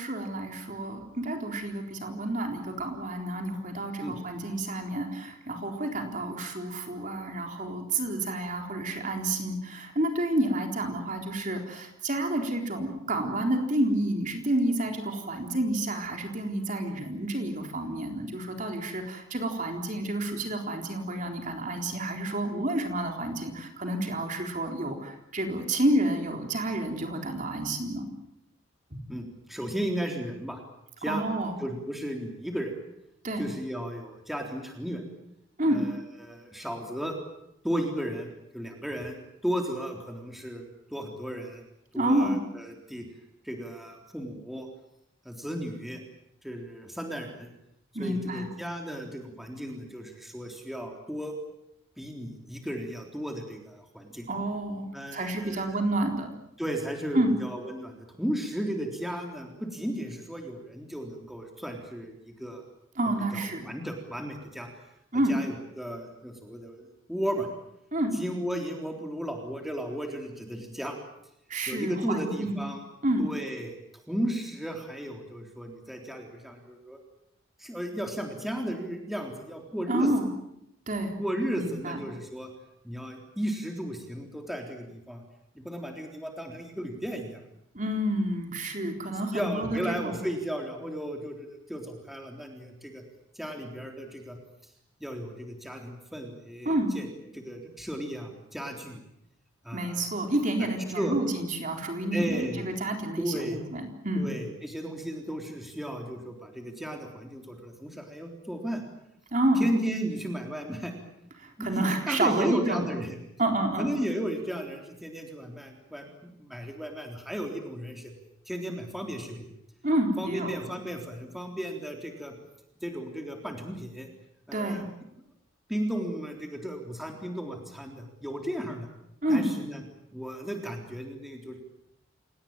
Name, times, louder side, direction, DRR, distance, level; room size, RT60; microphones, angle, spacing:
voice 1, 0.0-28.1 28.9-29.0 31.1-31.6 33.2-33.5 35.6-35.8 42.0-42.4 47.9-48.5 54.3-56.3 57.1-57.4 63.0-63.7 65.1-65.4 67.9-68.2 71.5-72.6 73.0-73.2 79.9-80.3 80.9-81.2 81.6-82.0 87.7-90.2 96.7-96.9 99.7-104.3 109.3-109.7 111.4-112.9 113.4-113.9 119.8-120.5 124.5-124.9 129.2-129.5, right 1 dB, 40° right, 3 dB, 3.9 m, -29 dB
voice 2, 29.1-30.6 31.0-31.2 31.6-32.7 33.4-35.0 35.7-35.9 36.2-37.2 37.6-38.3 38.5-39.2 39.4-40.6 40.9-41.6 41.9-43.1 43.4-44.7 45.2-46.0 46.4-47.5 48.0-51.3 52.0-54.3 54.9-55.7 56.6-62.6 63.3-64.7 65.1-67.5 68.2-71.0 71.7-72.8 73.2-73.8 74.1-77.0 77.6-80.1 81.2-82.5 82.8-85.2 85.6-87.4 89.1-93.0 93.4-94.4 95.0-97.1 97.3-99.0 99.6-100.0 100.6-101.2 102.1-102.7 103.2-103.6 104.2-108.8 109.6-110.9 111.6-113.2 113.8-118.1 118.5-119.5 120.2-122.3 122.8-124.1 124.5-124.8 125.7-128.9 129.3-129.8 130.1-131.6, equal, ahead, 2 dB, 3.7 m, -34 dB
28.5 x 19.0 x 9.1 m, 0.80 s
head